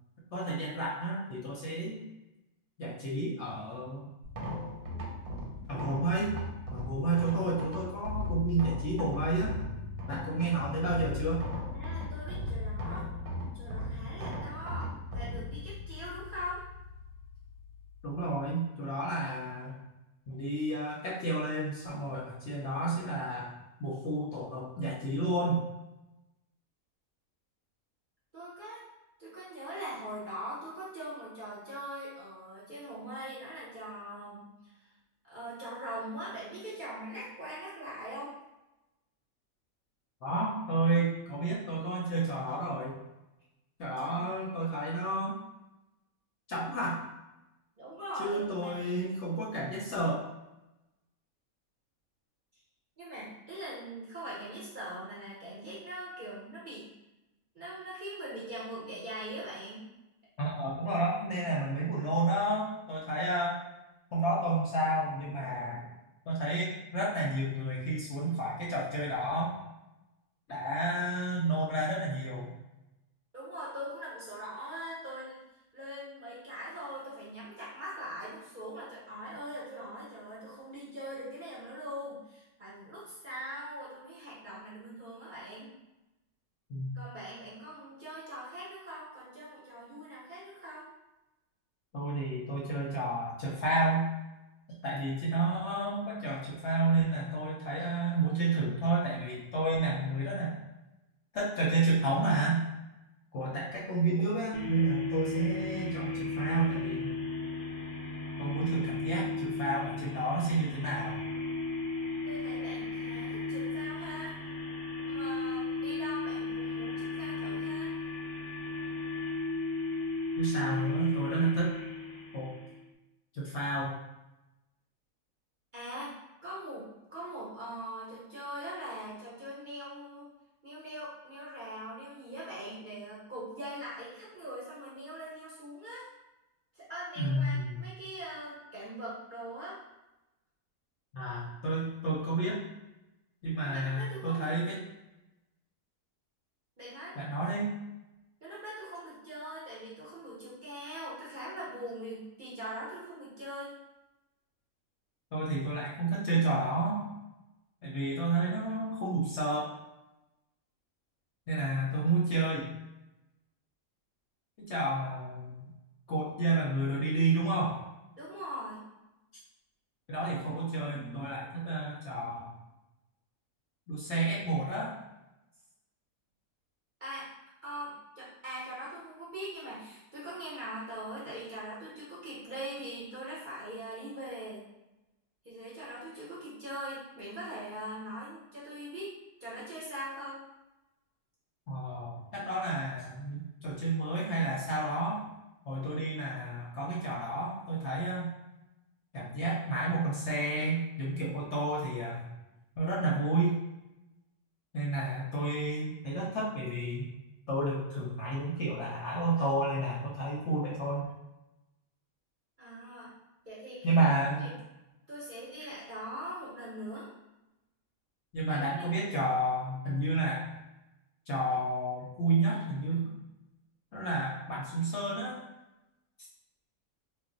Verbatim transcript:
Có thời gian rảnh á, thì tôi sẽ giải trí ở ở Hồ Mây. Ở Hồ Mây chỗ tôi chỗ tôi có công viên giải trí Hồ Mây á. Bạn có nghe nói tới bao giờ chưa? À, tôi biết chỗ đó. Chỗ đó khá là to và được đi cáp treo đúng không? Đúng rồi, chỗ đó là mình đi uh, cáp treo lên, xong rồi ở trên đó sẽ là một khu tổ hợp giải trí luôn. Tôi có tôi có nhớ là hồi đó tôi có chơi một trò chơi ở trên Hồ Mây, đó là trò ờ, trò rồng á, bạn biết cái trò mà nắc qua nắc lại không? Đó, tôi có biết, tôi có chơi trò đó rồi. Trò đó tôi thấy nó chóng mặt, Đúng chứ rồi, mà tôi không có cảm giác sợ. nhưng mà ý là không phải cảm giác sợ mà là cảm giác nó kiểu nó bị nó nó khiến mình bị trào ngược dạ dày á bạn. Ờ, đúng rồi đó, nên là mình mới buồn nôn đó. Tôi thấy ờ, hôm đó tôi không sao, nhưng mà tôi thấy rất là nhiều người khi xuống khỏi cái trò chơi đó đã nôn ra rất là nhiều. Đúng rồi, tôi cũng là một số đó á, tôi lên mấy cái thôi tôi phải nhắm chặt mắt lại, lúc xuống là tôi ói ơi là tôi ói, trời ơi tôi không đi chơi được cái nào nữa luôn. Phải một lúc sau tôi mới hoạt động lại được bình thường á bạn. Ừ. Còn bạn bạn còn chơi trò khác nữa không, còn chơi một trò vui nào khác nữa không? Tôi thì tôi chơi trò trượt phao, tại vì trên nó có trò trượt phao nên là tôi thấy ờ, muốn chơi thử thôi, tại vì tôi là một người rất là thích trò chơi trượt ống mà, của tại các công viên nước á, nên là tôi sẽ chọn trượt phao, tại vì tôi muốn thử cảm giác trượt phao ở trên đó nó sẽ như thế nào. Tôi thấy bạn khá thích trượt phao ha. Mà đi đâu bạn cũng muốn trượt phao thử ha. Chứ sao nữa, tôi rất là thích bộ trượt phao. À, có một có một ờ, trò chơi đó là trò chơi neo neo neo neo rào neo gì á bạn, để ờ, cột dây lại khắp người xong rồi neo lên neo xuống á. Ờ, neo qua Ừm, mấy cái ờ, cạm vật đồ á. à tôi tôi có biết, nhưng Nhưng mà lúc đó mà tôi tôi không được, thấy cái bạn nói, bạn nói đi. cái lúc đó tôi không được chơi tại vì tôi không đủ chiều cao, tôi khá là buồn vì vì trò đó tôi không được chơi. Tôi thì tôi lại không thích chơi trò đó, tại vì tôi thấy nó không đủ sợ, nên là tôi không muốn chơi cái trò mà cột dây vào người rồi đi đi, đúng không? Đúng rồi. Cái đó thì không có chơi, tôi lại thích ờ, trò đua xe ép một á. À, ờ, trò, à trò đó tôi không có biết nhưng mà tôi có nghe nói tới, tại vì trò đó tôi chưa có kịp đi thì tôi đã phải ờ, đi về, thì thế trò đó tôi chưa có kịp chơi. Bạn có thể ờ, nói cho tôi biết trò đó chơi sao không? ờ, Chắc đó là trò chơi mới hay là sao đó. Hồi tôi đi là có cái trò đó, tôi thấy ờ, cảm giác lái một con xe giống kiểu ô tô thì ờ, nó rất là vui, nên là tôi thấy rất thích, bởi vì tôi được thử lái giống kiểu là lái ô tô nên là tôi thấy vui vậy thôi. À, vậy thì Nhưng có gì mà thì tôi sẽ đi lại đó một lần nữa. nhưng mà bạn có Nhưng biết trò, hình như là trò vui nhất hình như đó là bắn súng sơn á.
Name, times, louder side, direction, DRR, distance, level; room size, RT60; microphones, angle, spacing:
voice 1, 0.3-2.0 2.8-4.1 5.7-6.4 6.7-9.6 10.1-11.4 18.0-19.8 20.3-23.5 23.8-25.6 40.2-43.0 43.8-45.4 46.5-47.0 48.2-50.2 60.4-63.6 64.1-65.9 66.3-69.5 70.5-72.5 86.7-86.9 91.9-94.1 94.8-100.5 101.3-102.6 103.3-107.2 108.4-111.2 120.4-121.7 122.3-122.5 123.3-123.9 137.2-137.8 141.1-142.6 143.4-144.8 147.2-147.8 155.3-157.0 157.8-159.7 161.5-162.7 164.6-165.7 166.1-167.8 170.1-172.5 173.9-174.9 191.7-195.2 195.7-198.3 199.1-202.3 202.8-203.6 204.7-207.1 207.5-211.1 213.8-214.5 218.3-220.5 221.3-223.1 223.9-225.4, right 2 dB, 60° left, -4 dB, 0.8 m, -31 dB
sound 1, 4.2-18.5, left 2 dB, 90° right, 1.1 m, -38 dB
voice 2, 11.7-13.0 13.5-16.7 28.3-28.8 29.2-34.9 35.2-38.3 44.0-44.3 47.8-48.7 49.0-49.1 53.0-56.8 57.5-59.8 73.3-75.4 75.7-85.7 86.9-90.9 112.2-114.3 115.1-117.9 125.7-126.1 126.4-130.3 130.6-136.0 136.7-139.8 143.6-144.5 146.8-147.2 148.4-153.7 168.1-168.9 177.0-177.3 177.6-184.6 185.4-189.2 189.4-190.4 212.6-213.1 213.5-214.1 214.4-214.5 215.1-217.1 218.4-218.9, equal, 45° right, -8 dB, 0.7 m, -42 dB
sound 2, 104.5-122.8, left 3 dB, 85° left, 1.0 m, -35 dB
2.4 x 2.0 x 3.7 m, 0.95 s
omnidirectional pair, 1.5 m